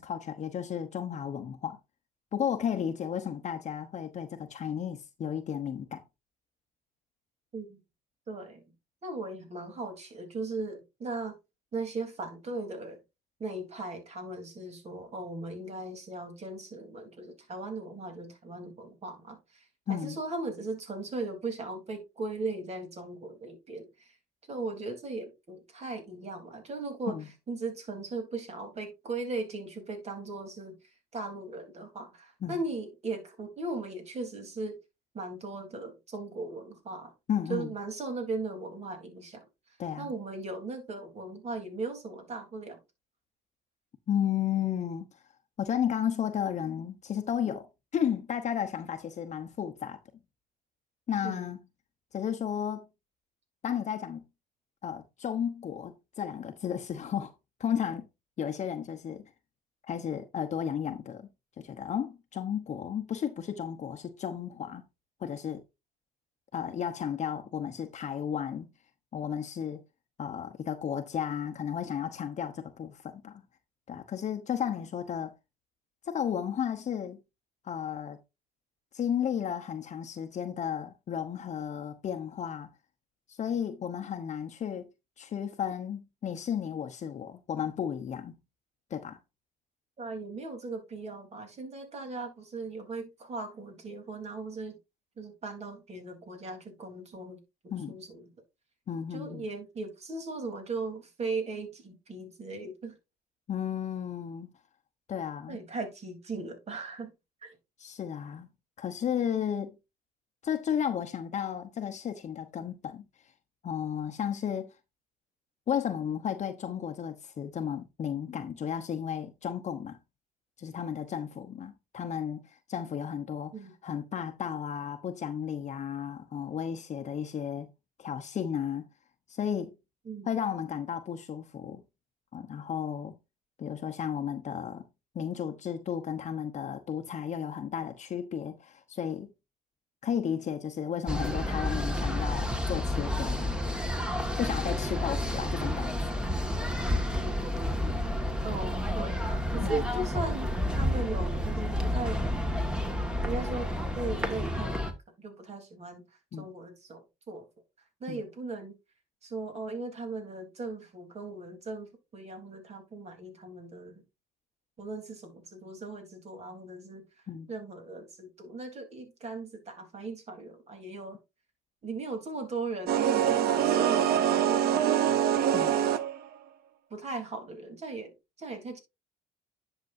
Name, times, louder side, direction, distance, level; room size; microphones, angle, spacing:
voice 1, 0.0-1.8 2.3-6.0 19.9-20.2 27.1-27.3 32.4-32.6 37.3-37.7 39.8-40.1 44.1-45.2 45.6-47.7 47.9-50.0 51.1-51.6 52.1-52.9 53.6-54.2 54.8-57.3 57.6-58.1 58.4-59.3 59.9-61.3 61.6-64.8 65.2-65.6 66.5-68.7 69.1-69.8 70.2-73.4 73.9-75.3 76.0-77.2 77.6-78.2 78.9-82.7 83.3-84.9 85.2-88.4 88.9-89.2 97.7-98.0 98.9-99.4 103.5-104.5 105.1-105.6 107.8-108.5 108.8-109.7 110.4-113.0 113.6-114.7 115.7-120.0 120.6-123.5 123.8-127.7 128.0-128.8 129.3-129.8 130.2-131.8 132.3-133.1 133.6-134.8 135.1-139.3 140.0-143.5 144.4-146.2 149.6-149.8 156.3-156.5 158.1-158.2 167.3-167.5 175.5-175.8, left 8 dB, 45° left, 0.9 m, -33 dB
voice 2, 8.3-8.6 9.0-11.4 11.7-13.0 13.4-24.2 24.5-27.1 27.5-30.8 31.1-34.8 35.1-37.1 37.5-39.4 40.0-42.8 51.2-51.5 90.0-94.8 95.2-98.2 99.1-102.9 105.5-107.1 107.4-107.6 123.5-123.7 130.0-130.3 144.9-145.6 146.9-147.3 148.4-152.2 153.2-154.9 155.2-157.0 157.3-157.5 158.0-158.7 159.2-164.0 164.8-171.2 171.8-174.9 175.6-175.9 176.9-178.8, right 3 dB, 40° right, 3.4 m, -38 dB
sound 1, 141.1-154.9, left 1 dB, 5° right, 1.7 m, -30 dB
sound 2, 172.9-176.3, right 10 dB, 70° right, 0.9 m, -24 dB
10.5 x 6.8 x 2.6 m
cardioid pair, 110°, 17 cm